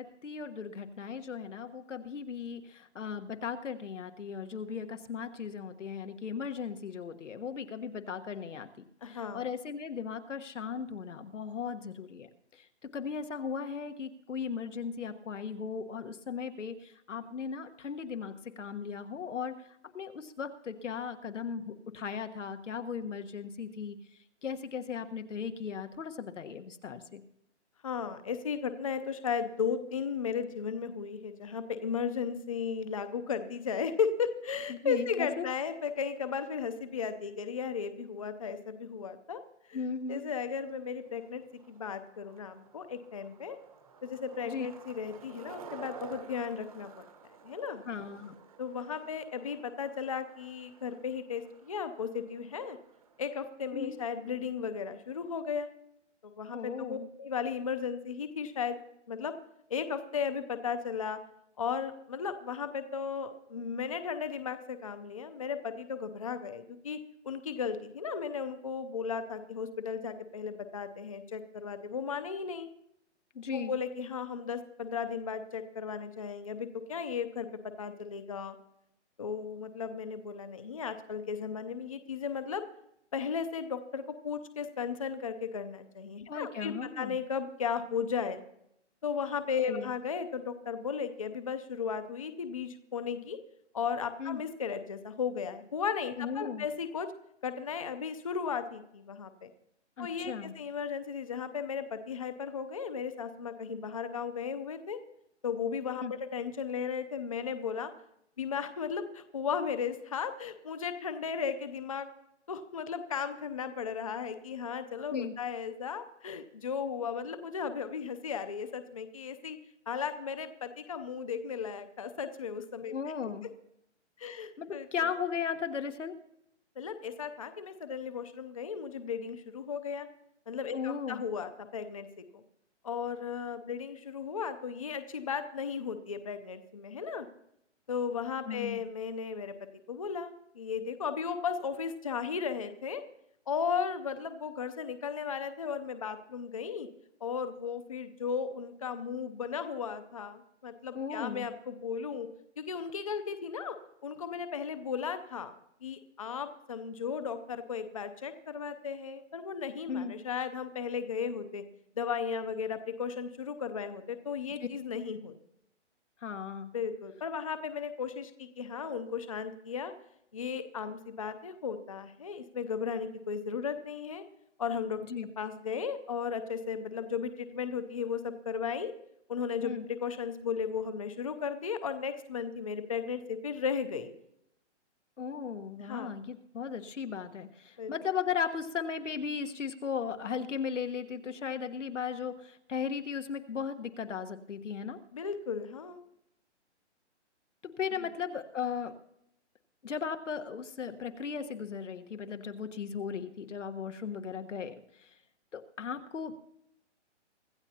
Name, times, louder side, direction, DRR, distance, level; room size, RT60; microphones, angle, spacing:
voice 1, 0.0-8.7 9.1-12.3 12.9-19.5 19.9-24.0 24.4-27.2 34.7-35.5 39.7-40.2 44.5-44.7 47.9-48.3 53.7-54.0 56.5-57.1 73.3-73.7 86.3-87.2 89.6-89.9 94.2-94.4 96.2-96.6 100.0-100.5 106.0-106.1 115.1-115.4 122.9-123.5 124.6-126.1 130.7-131.2 138.5-138.8 150.9-151.5 159.9-160.1 166.2-166.7 175.1-175.3 179.6-179.8 185.2-195.0 197.6-198.9 199.8-205.1 205.5-206.3, left 6 dB, 90° left, 7 dB, 1.4 m, -37 dB
voice 2, 9.0-9.4 27.8-39.4 39.7-39.8 40.1-41.4 41.7-43.6 44.0-47.0 47.4-47.8 48.6-52.8 53.2-55.7 56.2-58.8 59.1-59.3 59.7-61.2 61.6-67.0 67.2-72.7 73.5-78.6 79.2-82.6 83.1-88.4 89.0-93.4 93.7-97.1 97.4-99.5 100.0-105.0 105.4-107.9 108.4-112.1 112.5-119.6 119.9-122.9 124.2-124.9 126.8-130.1 130.5-132.1 132.8-137.3 137.9-139.6 139.9-143.0 143.5-146.9 147.2-152.3 152.6-153.8 154.0-155.5 155.8-161.6 162.0-165.3 166.7-169.9 170.3-174.2 174.6-175.0 175.4-178.9 179.3-184.1 185.8-186.1 187.8-187.9 195.1-196.0 198.0-198.1, left 6 dB, 30° left, 10 dB, 0.6 m, -35 dB
Skateboard, 40.0-55.2, right 6 dB, 30° right, 1.0 m, -52 dB
24.5 x 14.0 x 2.8 m, 0.79 s
hypercardioid pair, 175°, 35 cm